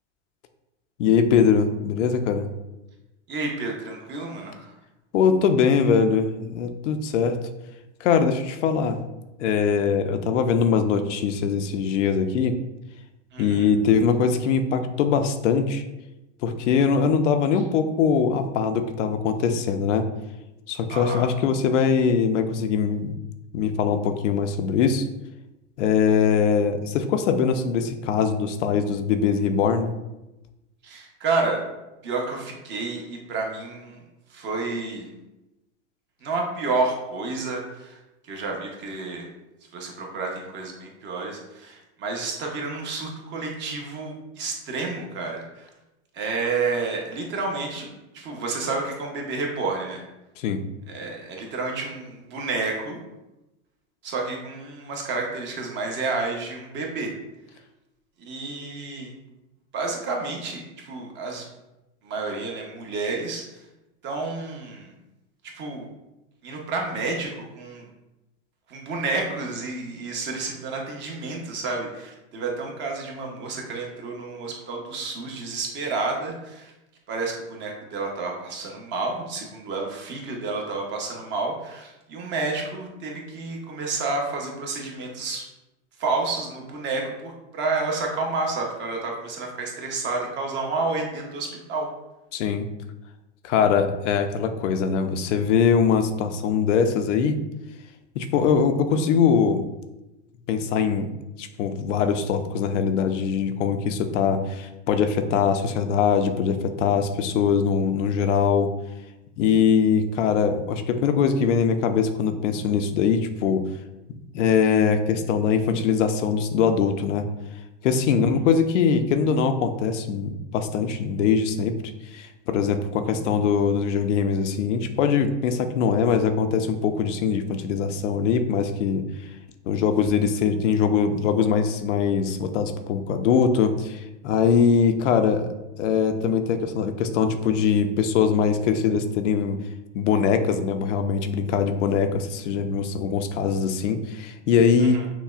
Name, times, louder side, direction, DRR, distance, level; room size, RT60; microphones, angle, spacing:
voice 1, 1.0-2.5 5.1-7.4 8.0-9.0 9.4-12.6 13.4-15.8 16.4-20.1 20.7-23.1 23.5-25.0 25.8-29.9 50.4-50.6 92.3-92.7 93.4-97.4 98.2-99.7 100.5-101.1 101.4-108.7 109.4-113.6 114.3-117.3 117.8-121.8 122.1-129.1 129.7-135.5 135.8-139.6 139.9-145.0, left 6 dB, 85° left, 8 dB, 0.5 m, -22 dB
voice 2, 3.3-4.7 13.3-13.7 20.9-21.2 30.8-31.6 32.0-34.0 34.3-35.1 36.2-38.0 38.2-39.3 39.7-45.7 46.1-50.0 50.9-53.0 54.0-57.1 58.2-59.1 59.7-61.5 62.0-63.6 64.0-64.9 65.5-65.9 66.4-67.9 68.7-76.7 77.1-85.4 86.0-91.9 118.1-118.2 144.8-145.1, right 3 dB, 30° right, 1 dB, 0.7 m, -30 dB
5.9 x 2.1 x 2.4 m, 0.96 s
supercardioid pair, 135°, 35 cm